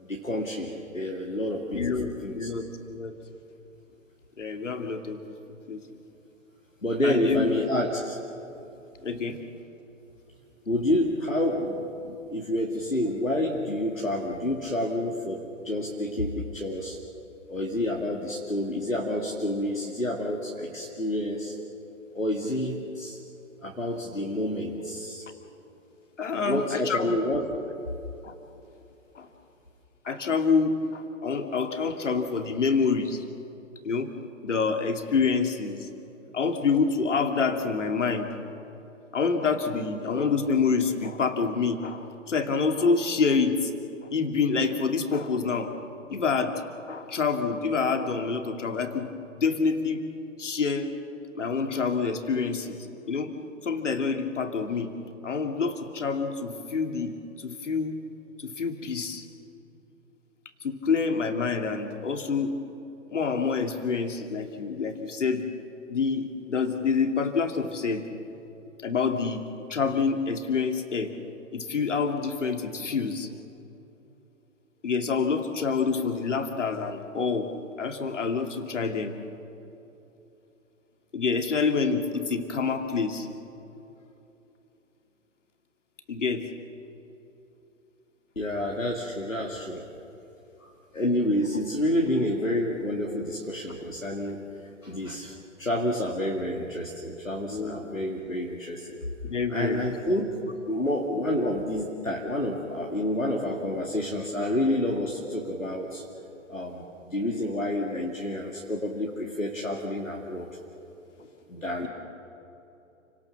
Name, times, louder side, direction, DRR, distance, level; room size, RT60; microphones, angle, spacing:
voice 1, 0.0-1.9 2.2-2.5 6.8-8.2 10.7-15.4 15.6-17.0 17.5-21.6 22.1-23.2 23.6-25.2 26.3-27.6 88.4-89.9 90.6-99.0 99.5-100.3 100.7-106.0 106.5-110.5 111.5-111.9, left 1 dB, 90° left, -1 dB, 2.5 m, -29 dB
voice 2, 1.7-2.1 2.3-3.1 4.4-5.2 5.7-5.8 7.0-7.5 9.0-9.4 26.2-27.2 28.2-28.3 29.1-29.3 30.0-33.2 33.8-34.1 34.4-35.9 36.3-38.3 39.1-43.7 44.0-45.7 46.1-46.5 46.9-49.1 49.4-50.0 50.4-50.9 51.3-52.8 53.1-53.3 53.6-54.9 55.2-58.0 58.4-59.2 60.6-62.5 63.1-65.5 65.9-68.1 68.8-69.4 69.7-71.2 71.5-73.3 74.8-79.2 81.1-83.3 86.1-86.4 97.5-97.8 99.2-99.8, left 5 dB, 65° left, 6 dB, 2.4 m, -27 dB
30.0 x 18.5 x 7.3 m, 3.0 s
figure-of-eight pair, 115°, 38 cm